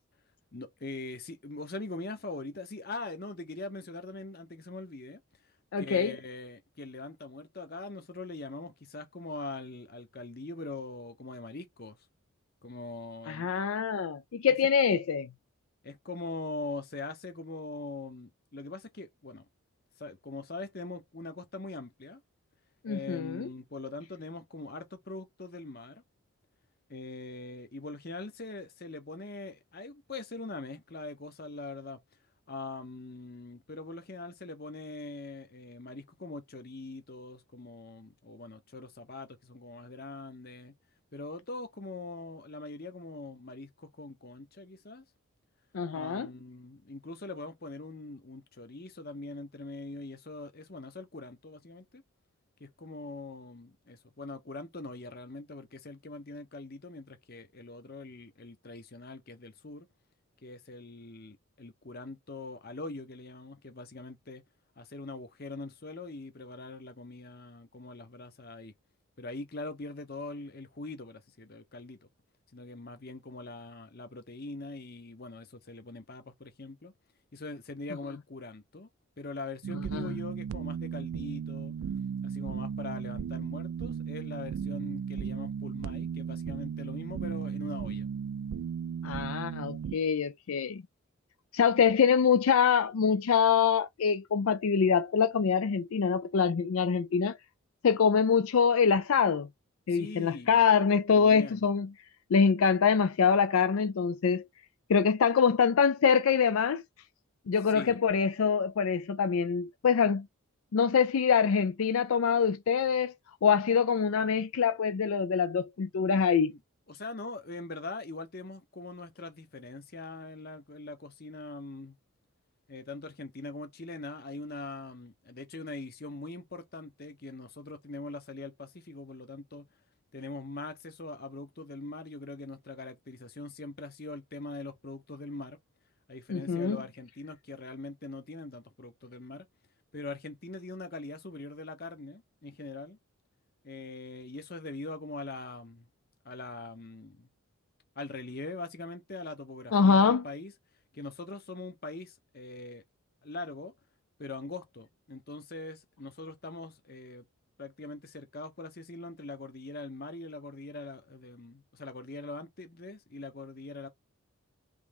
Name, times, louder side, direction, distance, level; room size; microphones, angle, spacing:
voice 1, 0.5-5.2 5.8-12.0 12.6-13.5 14.5-14.6 15.8-19.4 20.0-22.2 22.8-26.0 26.9-32.0 32.5-40.7 41.1-45.0 45.9-52.0 52.6-59.9 60.4-64.4 64.8-68.7 69.2-72.0 72.5-76.9 77.3-78.9 79.2-81.7 82.2-88.1 99.9-100.6 101.1-101.6 107.7-108.0 116.5-116.6 116.9-121.9 122.7-129.6 130.1-135.6 136.1-139.4 139.9-143.0 143.6-145.9 146.2-147.3 148.0-150.5 150.9-152.8 153.2-153.7 154.2-157.2 157.6-163.9, left 2 dB, 45° left, 0.9 m, -42 dB
voice 2, 5.7-6.2 13.3-15.3 22.8-23.5 45.7-46.3 79.9-80.1 89.0-90.8 91.5-97.4 97.8-99.5 99.9-101.9 102.3-104.4 104.9-106.8 107.5-110.3 110.7-113.1 113.4-116.5 136.3-136.8 149.7-150.2, left 6 dB, 75° left, 0.4 m, -25 dB
sound 1, 79.6-90.0, right 7 dB, 80° right, 0.3 m, -36 dB
3.5 x 3.2 x 3.5 m
head